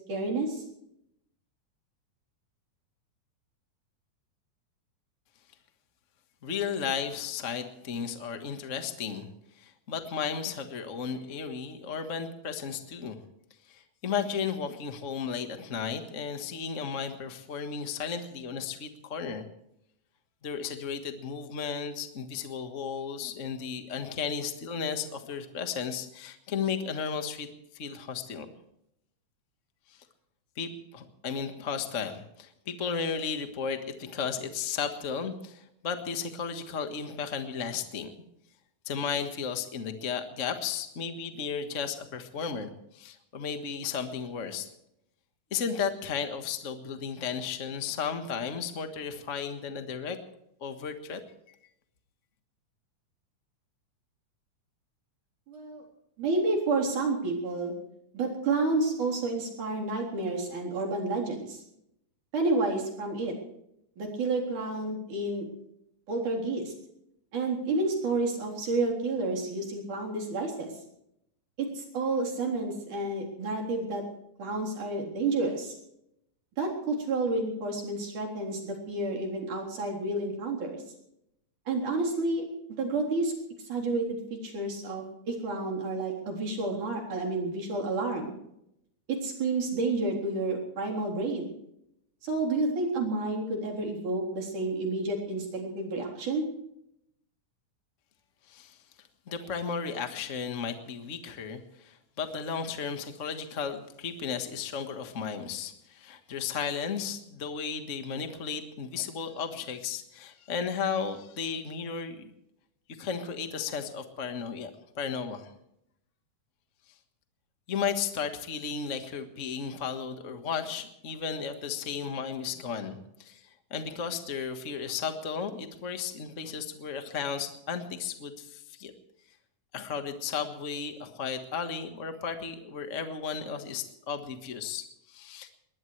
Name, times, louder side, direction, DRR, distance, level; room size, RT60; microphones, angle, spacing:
voice 1, 0.1-0.6 55.5-55.8 56.2-57.7 58.1-61.6 62.3-63.3 64.0-65.5 66.1-66.7 67.3-70.7 71.6-74.0 74.4-75.8 76.6-80.8 81.7-82.4 82.8-83.3 83.6-88.3 89.1-91.5 92.2-96.5, right 2 dB, 75° right, 0 dB, 5.3 m, -30 dB
voice 2, 6.4-9.3 9.6-13.2 13.7-19.5 20.4-27.5 27.7-28.5 29.9-30.0 30.6-38.1 38.8-44.7 45.5-50.2 50.6-51.2 98.5-98.8 99.3-112.3 113.0-114.7 114.9-115.5 117.7-123.4 123.7-128.9 129.7-135.6, left 6 dB, 40° left, 6 dB, 1.1 m, -34 dB
21.0 x 20.0 x 3.3 m, 0.78 s
omnidirectional pair, 3.6 m